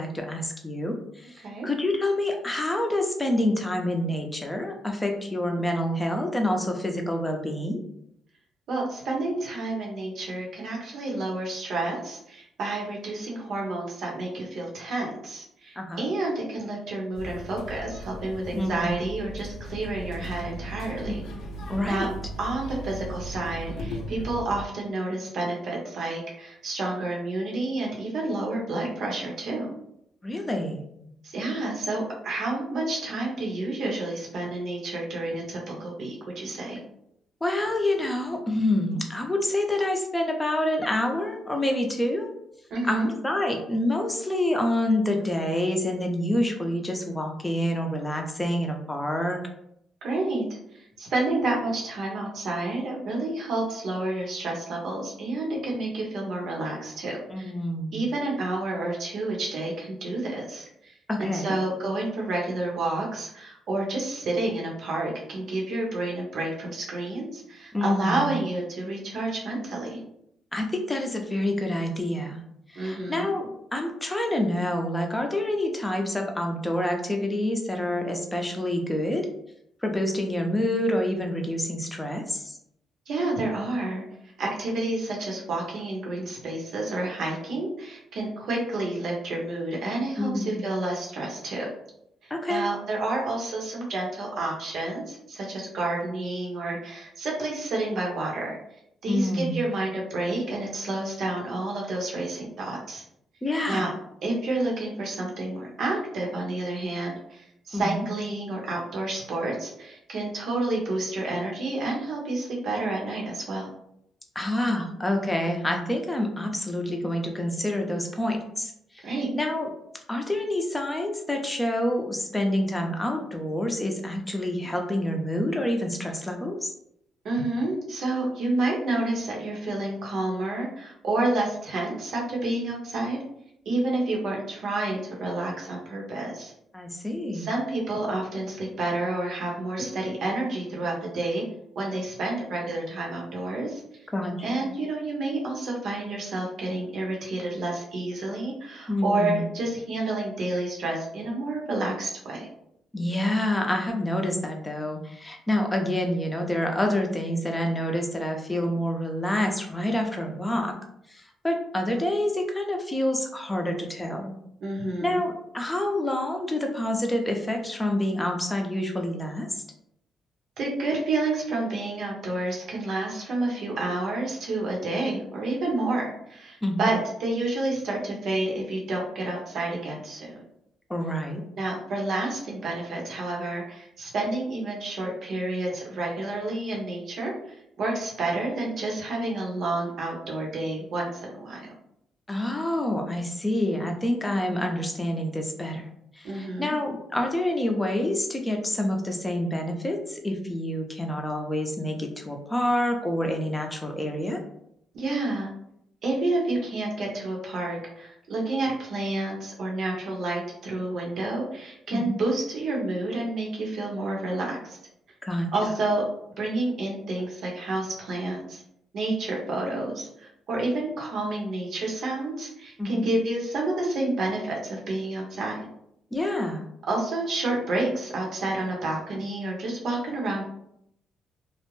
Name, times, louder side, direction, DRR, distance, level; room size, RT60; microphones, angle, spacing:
voice 1, 0.0-7.8 15.8-16.0 18.5-19.0 21.1-21.2 21.7-22.1 30.2-31.1 37.4-42.3 42.8-49.4 57.3-58.0 61.1-61.6 67.7-68.3 70.5-72.4 72.7-79.3 79.8-82.6 90.2-90.5 92.3-92.6 99.1-99.6 103.4-103.9 107.7-108.1 114.4-119.7 120.1-126.7 136.7-137.5 144.1-144.7 148.9-149.4 152.9-160.7 161.1-164.3 165.0-169.6 176.6-176.9 180.9-181.4 192.3-195.8 196.2-204.4 211.9-212.2 215.2-215.5 222.8-223.0 226.1-226.6, left 1 dB, 15° left, 3 dB, 0.5 m, -27 dB
voice 2, 8.7-21.2 21.9-22.1 22.4-29.7 31.2-36.8 42.7-43.1 50.0-50.5 50.7-57.5 57.9-60.9 61.2-70.0 72.8-73.3 83.1-84.0 84.4-91.7 92.2-98.6 99.0-103.0 103.7-103.9 104.2-113.7 119.0-119.3 127.2-133.2 133.7-136.5 137.3-141.4 141.7-143.8 144.4-152.5 164.6-165.2 170.6-180.4 181.6-191.7 196.2-196.7 204.9-205.5 206.0-214.8 215.5-216.0 216.4-218.6 218.9-225.6 226.9-230.4, right 2 dB, 70° right, -1 dB, 0.9 m, -29 dB
sound 1, 17.1-24.6, equal, 75° left, 0.4 m, -37 dB
2.4 x 2.1 x 3.1 m, 0.75 s
cardioid pair, 90°, 0 cm